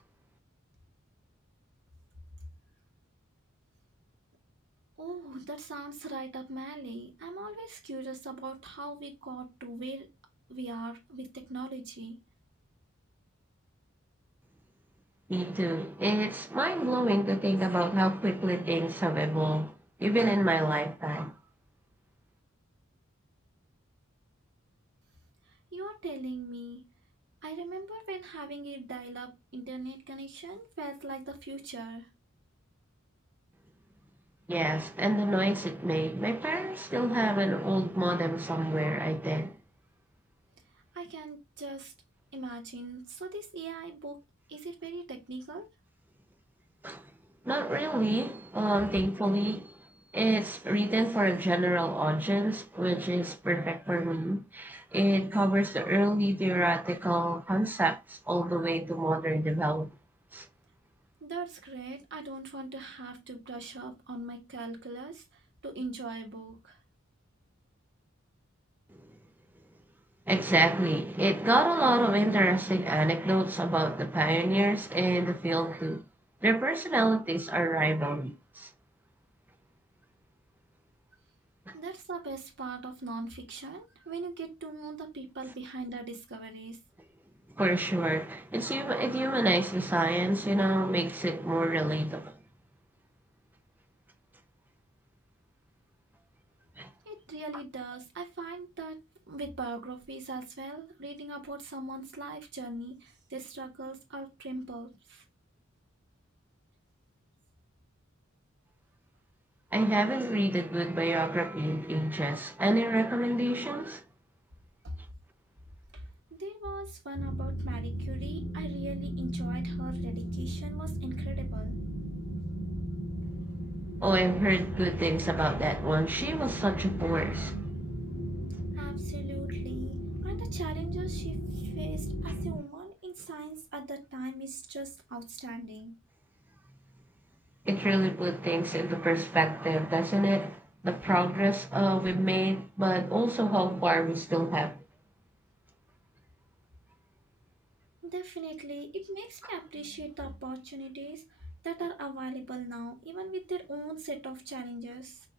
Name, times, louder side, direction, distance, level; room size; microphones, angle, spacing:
voice 1, 5.0-10.1 10.5-12.1 25.7-26.8 27.4-32.1 40.9-41.9 42.3-44.2 44.5-45.7 61.2-65.2 65.6-66.8 81.7-86.8 97.0-99.0 99.3-105.2 114.8-114.9 115.9-116.0 116.3-121.8 128.7-135.9 148.0-151.2 151.6-155.2, right 3 dB, 60° right, 1.3 m, -40 dB
voice 2, 15.3-21.3 34.5-39.6 46.8-47.1 47.4-49.8 50.1-59.9 60.3-60.5 70.3-76.0 76.4-78.7 81.7-81.8 87.6-92.4 96.8-96.9 109.7-114.0 124.0-127.7 137.7-144.8, right 1 dB, 10° right, 0.5 m, -28 dB
sound 1, 117.1-132.6, right 1 dB, 75° left, 1.7 m, -35 dB
6.0 x 2.5 x 3.5 m
head